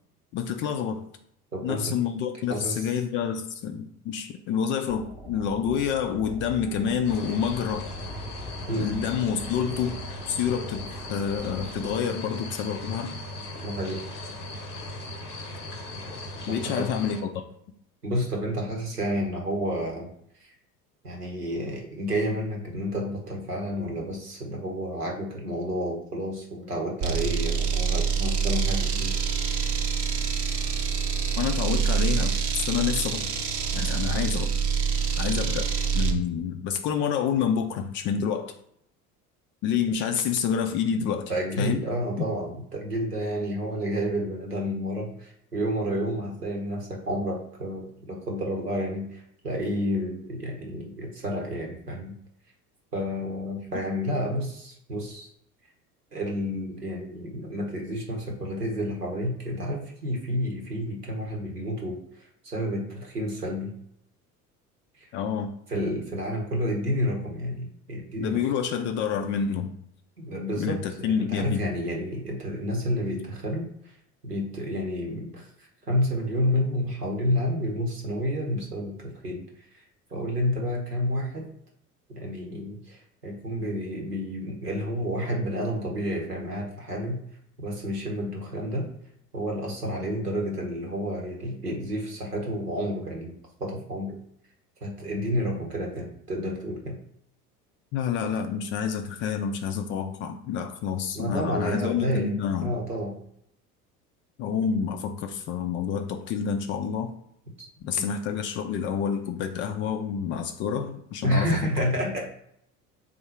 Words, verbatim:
بتتلخبط. طب نفس وانت الموضوع كده في طب السجاير بقى، بس مش الوظائف العضوية والدم كمان ومجرى مم. الدم وسيولته السيولة بتت- آه، بتتغير برضو بسببها. ده حقيقي. مبقتش عارف طب أعمل إيه والله. بص، طب انت حاسس يعني ان هو يعني جاية منك ان انت تبطل فعلا، ولا بس اللي هو عاجبك الموضوع وخلاص واتعودت عليه وهتفضل حاسس بيه؟ وأنا اتعودت عليها، بس أنا نفسي أبطل. يعني أنا عايز أبطل، عايز أبدأ من، بس كل مرة أقول من بكرة مش من دلوقتي. ليه مش عايز أسيب السيجارة في إيدي دلوقتي، التأجيل، فاهم؟ اه طبعا التأجيل ده يعني هو اللي جايب البني آدم من ورا. ويوم ورا يوم هتلاقي نفسك عمرك آه، لا قدر الله يعني تلاقيه يعني اتسرق يعني، فاهم؟ ف... فيعني لا، بص بص ال... يعني ما تأذيش نفسك ولا تأذي اللي حواليك. انت عارف في في في كام واحد بيموتوا بسبب التدخين السلبي أه. في ال- في العالم كله؟ اديني رقم، يعني اديني ده بيقولوا مثلا. أشد ضرر منه، من بالظبط. التدخين انت عارف الإيجابي. يعني يعني الت- الناس اللي بيتدخلوا بيت يعني خمسة مليون منهم حوالين العالم بيموتوا سنويا بسبب التدخين. فقول لي انت بقى كام واحد يعني هيكون بي بي اللي هو واحد بني آدم طبيعي، فاهم، قاعد في حاله وبس بيشم الدخان ده، هو اللي أثر عليه لدرجة اللي هو يعني بيأذيه في صحته وعمره، يعني خطف عمره. فاديني رقم كده، كام تقدر تقول كام؟ لا لا لا، مش عايز أتخيل ومش عايز أتوقع، لا خلاص. ما أنا طبعا أنا عايز هيبقى أقول لك إن بداية، اه أنا طبعا. أقوم أفكر في موضوع التبطيل ده إن شاء الله. بس محتاج أشرب لي الأول كوباية قهوة مع سجارة عشان أعرف أفكر.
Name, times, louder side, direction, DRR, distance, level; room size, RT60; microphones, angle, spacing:
voice 1, 0.3-1.0 1.6-7.9 8.8-13.1 16.5-17.4 31.4-33.3 33.7-34.6 35.2-38.5 39.6-41.3 41.6-41.8 65.1-65.5 68.2-69.8 70.6-71.7 97.9-102.7 104.4-107.1 107.8-111.5, left 7 dB, 30° left, 5 dB, 0.3 m, -28 dB
voice 2, 1.5-1.9 2.5-2.8 8.7-9.0 13.6-14.0 16.5-16.9 18.0-20.1 20.4-20.5 21.0-29.1 41.3-52.2 52.9-55.3 56.1-63.7 65.0-65.1 65.7-68.4 70.2-73.9 74.2-79.5 80.1-81.5 82.1-87.2 87.6-88.9 89.3-94.2 94.8-97.0 101.1-103.2 107.6-107.7 107.9-108.1 111.2-112.2, equal, 85° right, 0 dB, 1.1 m, -30 dB
sound 1, 4.9-12.1, left 2 dB, 10° right, 0.7 m, -42 dB
sound 2, 7.1-17.2, left 1 dB, 80° left, 0.8 m, -38 dB
sound 3, 27.0-36.2, right 6 dB, 40° right, 0.7 m, -26 dB
3.6 x 2.7 x 4.2 m, 0.72 s
figure-of-eight pair, 65°, 46 cm